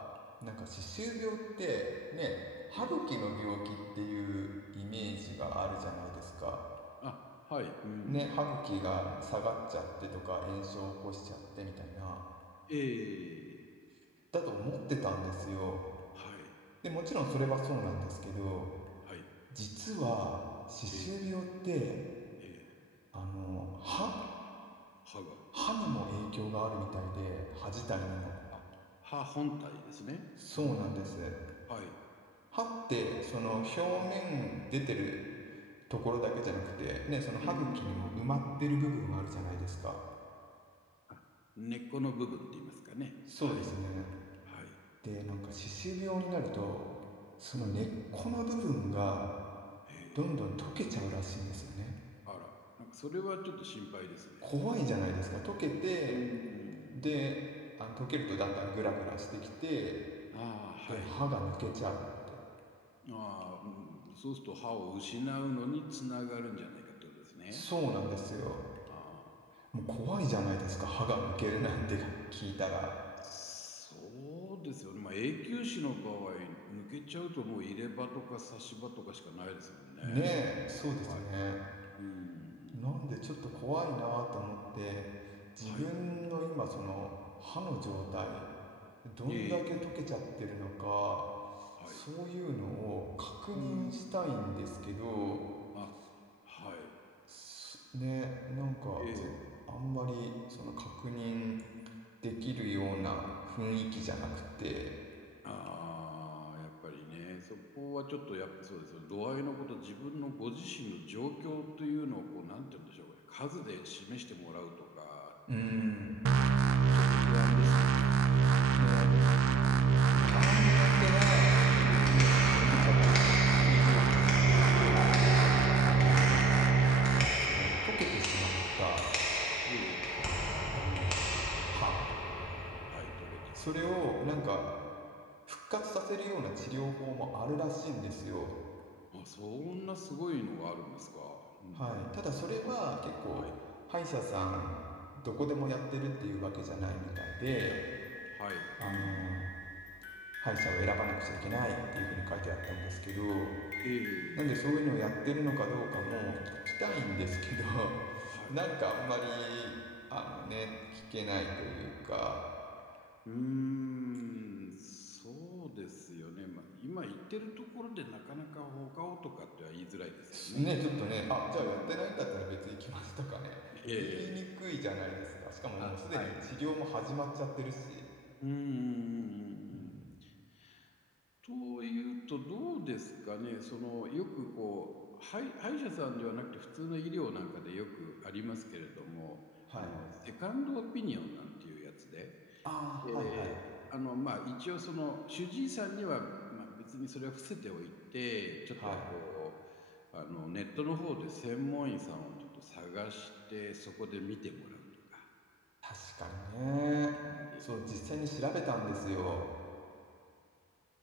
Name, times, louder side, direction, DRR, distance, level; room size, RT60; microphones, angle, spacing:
voice 1, 0.4-2.4 2.7-6.6 8.1-12.2 14.3-15.8 16.8-18.7 19.5-20.4 20.7-22.0 23.1-24.1 25.5-28.3 30.4-31.3 32.5-35.2 35.5-35.6 35.9-40.0 43.3-44.1 45.0-46.9 47.4-49.3 50.1-51.9 54.4-56.2 56.9-57.4 57.8-59.9 60.9-62.0 62.3-62.4 67.5-68.6 69.7-72.9 80.0-81.6 82.7-87.1 87.4-88.5 89.0-91.2 91.6-95.4 97.3-99.4 99.7-100.3 100.6-101.6 102.2-104.3 104.6-104.9 115.5-116.1 118.8-119.1 120.1-125.1 125.8-126.4 127.4-128.5 128.8-129.1 129.4-129.6 130.7-131.2 131.7-132.0 133.5-134.7 135.5-138.5 141.7-144.8 145.1-147.8 148.8-149.4 150.4-153.5 154.4-156.4 156.8-159.7 160.1-162.4 170.3-178.0 179.7-180.1 189.7-189.9 192.6-193.6 198.8-199.0 205.8-207.1 207.6-209.4, right 1 dB, 30° right, 2 dB, 0.6 m, -37 dB
voice 2, 7.5-8.4 12.7-13.7 16.2-16.5 19.1-19.3 20.9-21.2 22.4-22.7 25.1-25.4 25.9-26.0 28.5-28.6 29.0-30.2 30.5-30.9 31.7-32.0 33.6-33.7 37.4-38.2 41.1-41.2 41.6-43.7 44.5-44.8 47.6-47.9 49.9-50.2 52.3-52.5 52.8-54.5 56.1-57.1 60.3-61.3 63.0-67.7 68.9-69.8 73.2-80.4 81.0-81.2 82.0-82.9 85.6-85.9 89.3-89.8 91.8-92.0 93.5-94.0 95.7-95.9 96.5-96.9 99.0-99.3 105.4-115.3 115.7-115.8 116.5-118.4 119.6-119.9 121.8-122.3 125.4-125.7 129.7-130.1 132.9-133.7 139.1-142.2 142.6-142.7 143.3-143.5 147.7-147.8 148.2-149.2 153.8-154.5 156.8-157.0 158.3-158.6 163.3-170.6 171.6-171.9 173.7-174.4 175.8-176.5 178.4-180.0 180.2-180.9 181.4-184.9 185.2-189.4 189.7-192.7 193.0-205.3 207.3-207.7, left 3 dB, 30° left, 7 dB, 0.4 m, -42 dB
sound 1, 116.2-127.2, right 6 dB, 75° right, 0.3 m, -26 dB
water dripping, 120.1-134.0, equal, 5° left, 1.0 m, -33 dB
sound 2, 147.2-160.0 161.0-161.1, left 3 dB, 55° left, 1.1 m, -44 dB
8.4 x 6.4 x 4.2 m, 2.5 s
head